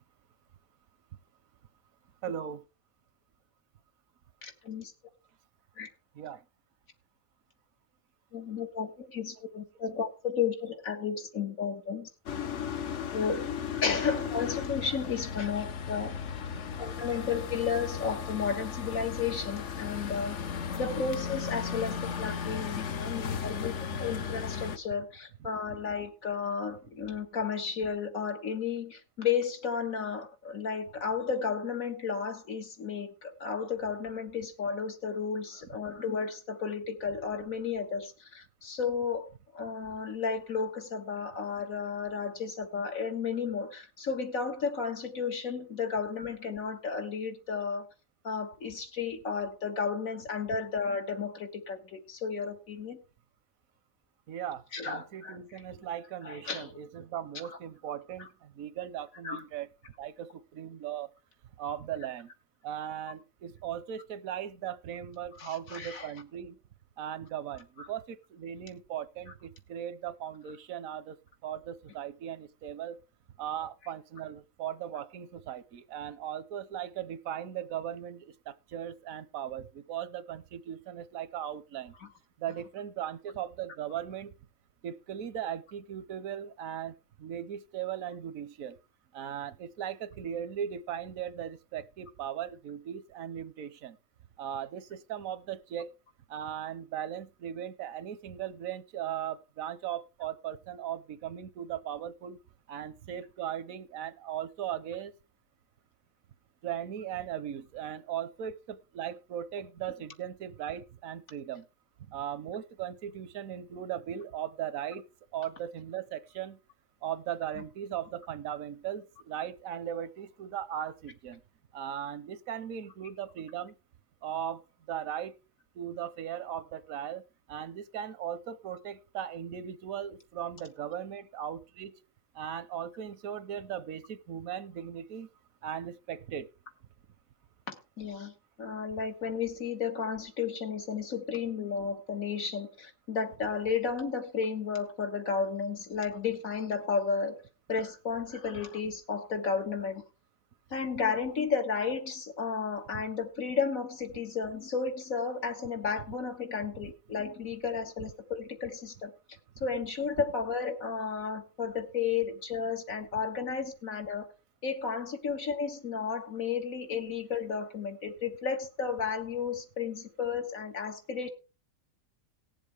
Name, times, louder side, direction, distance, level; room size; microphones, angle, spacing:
voice 1, 2.2-2.6 6.1-6.4 23.9-24.0 54.3-59.7 60.0-61.1 61.6-62.3 62.6-66.6 67.0-71.2 71.4-73.0 73.4-81.9 82.4-84.3 84.8-86.9 87.2-88.8 89.1-94.0 94.4-95.9 96.3-102.4 102.7-105.1 106.6-111.6 112.0-115.0 115.3-116.6 117.0-121.4 121.7-123.8 124.2-124.6 124.9-125.4 125.8-127.2 127.5-131.9 132.3-135.3 135.6-136.5 152.9-153.0 156.8-156.9, right 10 dB, 80° right, 1.2 m, -38 dB
voice 2, 4.4-4.9 5.8-5.9 8.3-12.1 13.1-13.5 13.8-16.1 16.8-20.4 20.8-39.3 39.5-47.9 48.2-53.0 54.7-55.4 56.2-56.7 57.5-57.6 58.2-58.3 59.2-59.4 65.4-66.1 67.8-67.9 82.0-82.1 137.7-138.3 138.6-147.4 147.7-150.0 150.7-159.1 159.6-164.3 164.6-171.3, left 6 dB, 75° left, 2.1 m, -33 dB
sound 1, 12.3-24.8, left 7 dB, 60° left, 1.1 m, -36 dB
18.5 x 7.4 x 3.4 m
omnidirectional pair, 1.4 m